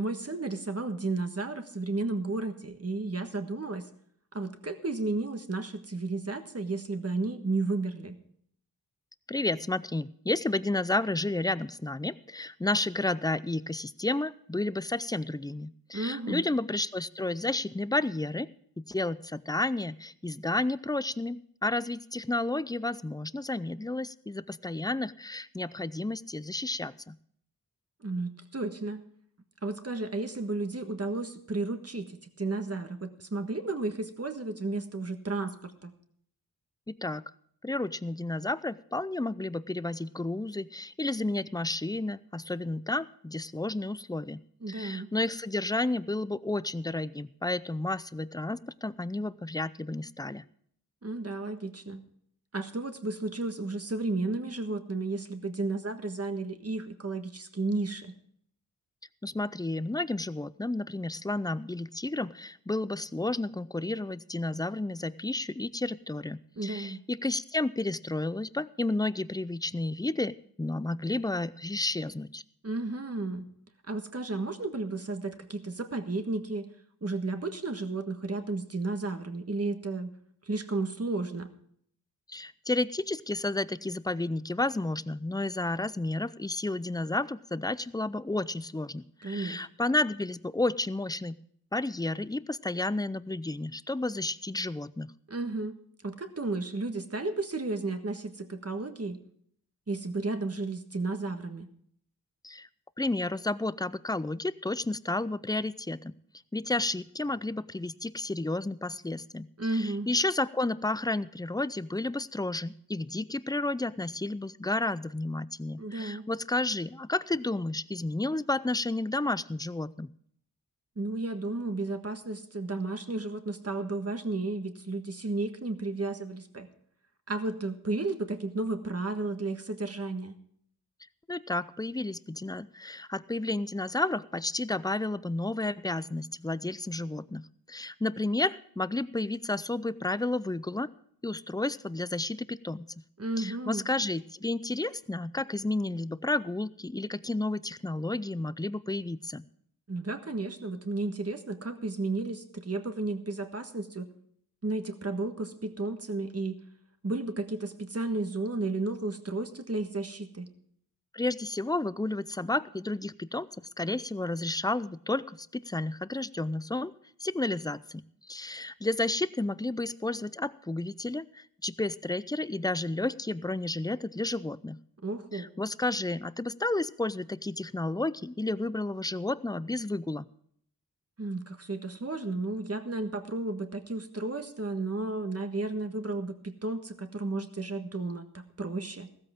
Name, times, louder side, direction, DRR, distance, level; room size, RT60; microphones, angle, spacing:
voice 1, 0.0-3.9 4.3-8.2 15.9-16.4 28.0-29.0 29.6-35.9 44.6-45.1 51.0-52.0 52.5-58.1 66.6-67.0 72.6-73.5 73.9-76.7 77.0-80.1 80.4-81.5 89.2-89.7 95.3-95.8 96.0-99.2 99.9-101.7 109.6-110.1 115.8-116.2 121.0-126.7 127.3-130.4 143.2-143.8 149.9-154.1 154.6-156.6 157.0-160.5 175.0-175.5 181.2-189.1, right 2 dB, 40° right, 7 dB, 1.5 m, -33 dB
voice 2, 9.3-18.5 18.8-27.2 36.9-37.2 37.6-44.4 44.7-50.4 59.2-72.4 82.3-91.4 91.7-95.1 102.4-102.7 103.0-106.1 106.5-120.1 131.3-140.9 141.2-142.9 143.4-149.4 161.1-163.5 163.8-166.9 167.2-174.8 175.3-180.2, left 2 dB, 10° left, 17 dB, 0.5 m, -31 dB
15.5 x 13.5 x 3.6 m, 0.64 s
cardioid pair, 50°, 36 cm